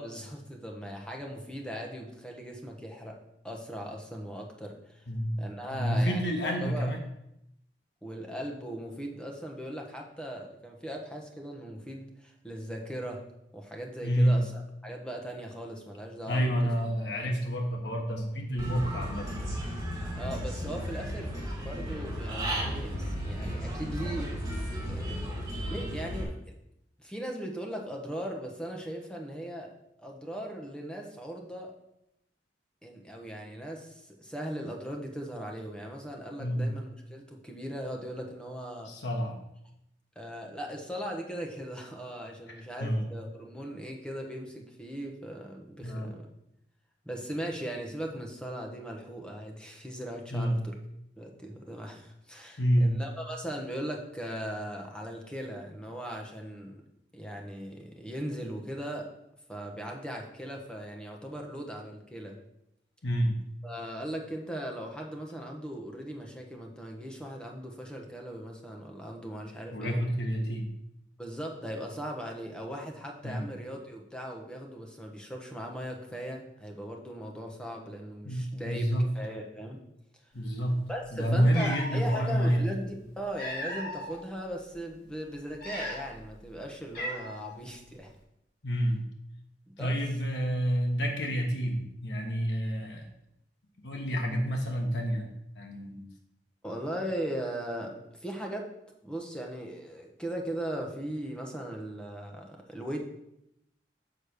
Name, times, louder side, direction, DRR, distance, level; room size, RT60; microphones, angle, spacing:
voice 1, 0.0-3.2 3.4-5.0 5.4-6.9 8.0-13.2 13.5-16.5 20.2-21.3 21.6-24.3 24.9-26.3 27.0-29.7 30.0-31.7 32.8-38.9 40.1-46.3 47.0-50.7 51.2-56.8 57.1-59.1 59.5-62.4 63.6-70.0 71.2-78.8 79.1-79.8 80.9-88.1 89.8-90.0 96.6-98.7 99.0-103.0, equal, 5° left, 1 dB, 1.1 m, -39 dB
voice 2, 5.1-5.4 5.7-7.0 14.0-14.5 16.3-19.3 36.4-36.7 38.8-39.4 42.6-43.1 45.8-46.1 50.3-50.6 52.6-53.0 63.0-63.4 69.7-70.6 73.2-73.5 78.2-79.1 80.3-80.8 81.1-82.7 88.6-89.0 89.8-93.1 93.8-95.3 95.6-96.1, equal, 75° left, 1 dB, 1.3 m, -28 dB
Human voice / Bird, 18.6-26.2, equal, 20° right, 3.1 m, -34 dB
Cat, 81.0-81.1 81.5-82.0 83.0-84.2 84.7-84.9 85.5-86.3 86.5-86.6 86.9-87.6, left 1 dB, 55° left, 3.2 m, -37 dB
6.7 x 4.2 x 6.5 m, 0.81 s
head